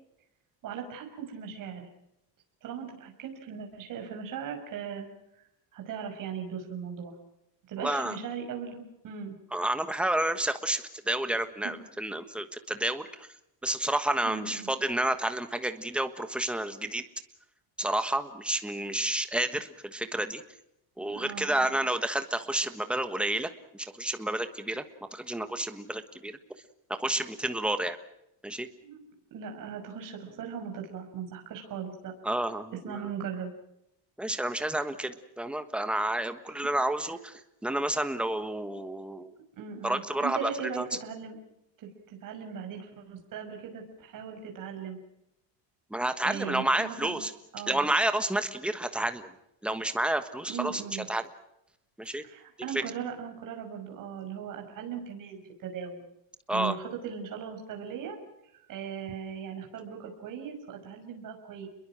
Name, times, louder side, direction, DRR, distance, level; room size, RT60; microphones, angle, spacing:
voice 1, 0.6-1.9 2.6-5.1 5.7-7.2 7.7-9.3 11.6-11.7 14.2-14.7 21.1-21.7 28.8-29.0 29.3-32.1 32.8-33.5 36.5-36.6 39.6-41.4 42.2-45.0 46.2-47.2 47.5-47.8 50.5-51.0 52.2-56.0 56.5-58.2 58.7-61.7, right 7 dB, 45° right, 3 dB, 6.1 m, -38 dB
voice 2, 7.8-8.2 9.5-13.3 13.6-17.0 17.8-20.4 21.0-24.8 25.1-26.4 26.9-28.0 28.4-28.7 32.2-33.0 34.2-39.3 39.8-40.5 40.8-40.9 45.9-47.3 47.7-49.3 49.6-50.8 51.1-51.3 52.0-52.2 52.7-52.8 56.5-56.7, right 1 dB, ahead, 9 dB, 1.3 m, -30 dB
29.5 x 22.5 x 6.1 m, 0.85 s
cardioid pair, 165°, 46 cm